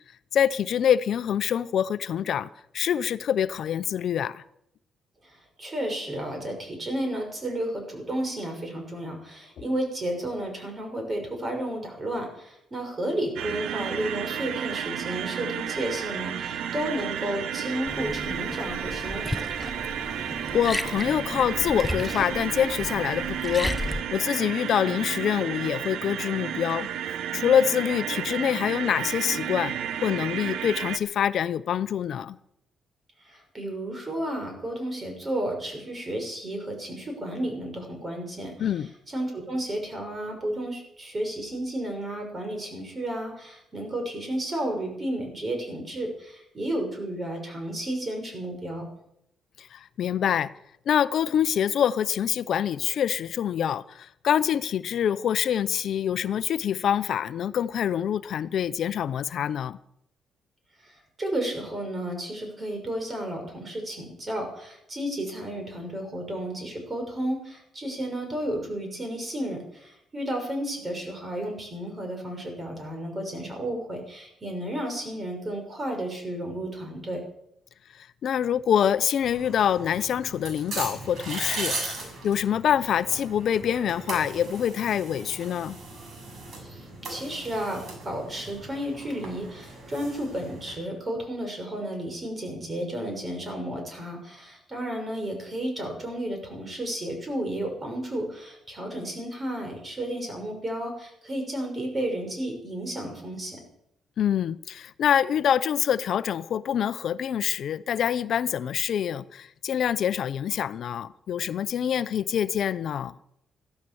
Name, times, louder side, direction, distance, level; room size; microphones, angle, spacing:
voice 1, 0.3-4.4 20.0-20.2 20.5-26.9 27.3-29.7 30.0-32.4 38.6-38.9 49.6-50.5 50.9-59.8 78.0-85.8 104.2-113.1, left 9 dB, 65° left, 0.6 m, -26 dB
voice 2, 5.2-19.4 33.2-38.8 39.1-48.8 60.8-77.2 86.6-103.6, right 1 dB, 30° right, 6.2 m, -32 dB
sound 1, 13.4-31.0, right 9 dB, 85° right, 1.1 m, -32 dB
Liquid, 17.9-24.0, left 1 dB, 10° left, 1.0 m, -34 dB
sound 2, 79.2-90.8, right 2 dB, 60° right, 7.3 m, -38 dB
15.0 x 13.0 x 7.1 m
cardioid pair, 90°, 0 cm